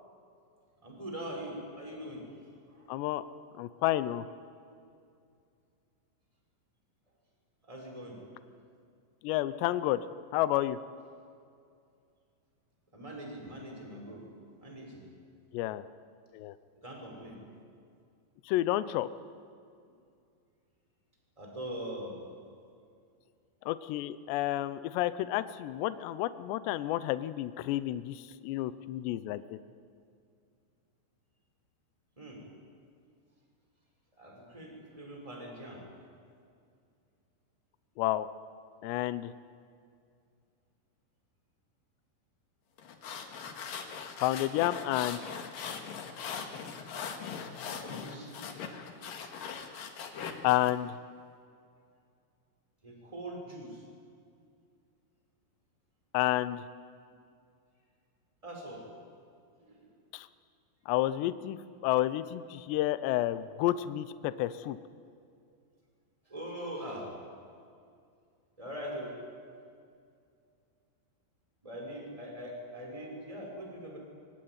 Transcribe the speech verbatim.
I'm good. How are you? How are you doing? I'm uh, I'm fine. Oh. How's it going? Yeah, we thank God. How about you? I'm managing, managing, my bro. Managing. Yeah, yeah. Can't complain. So you don't chop. At all. Okay. Um, if I could ask you, what, uh, what, what, and what have you been craving this, you know, few days like this? Hmm. I've created craving pounded jam. Wow. And pounded yam and and A cold juice. and That's all. I was waiting. I was waiting to hear uh, goat meat pepper soup. Oh, ah. You're right. Oh. But I need, I, I, I need, yeah, put me pepper.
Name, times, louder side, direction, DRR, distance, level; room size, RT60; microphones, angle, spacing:
voice 1, 0.8-2.4 2.7-3.0 7.6-8.2 12.9-14.2 14.6-15.0 16.8-17.4 21.4-22.1 32.2-32.4 34.2-35.8 47.8-48.4 52.8-53.8 58.4-58.8 59.7-59.9 66.2-67.1 68.6-69.1 71.6-74.0, right 1 dB, 5° right, 1 dB, 5.1 m, -42 dB
voice 2, 2.9-3.2 3.6-4.3 9.2-10.0 10.3-10.8 15.5-15.8 16.3-16.6 18.5-19.1 23.7-29.6 38.0-38.3 38.8-39.3 44.2-45.2 50.4-51.0 56.1-56.6 60.1-60.3 60.9-64.8, left 14 dB, 85° left, 14 dB, 2.4 m, -30 dB
sound 1, 42.8-50.7, left 6 dB, 55° left, 2.8 m, -40 dB
24.5 x 22.5 x 9.5 m, 2.4 s
omnidirectional pair, 6.0 m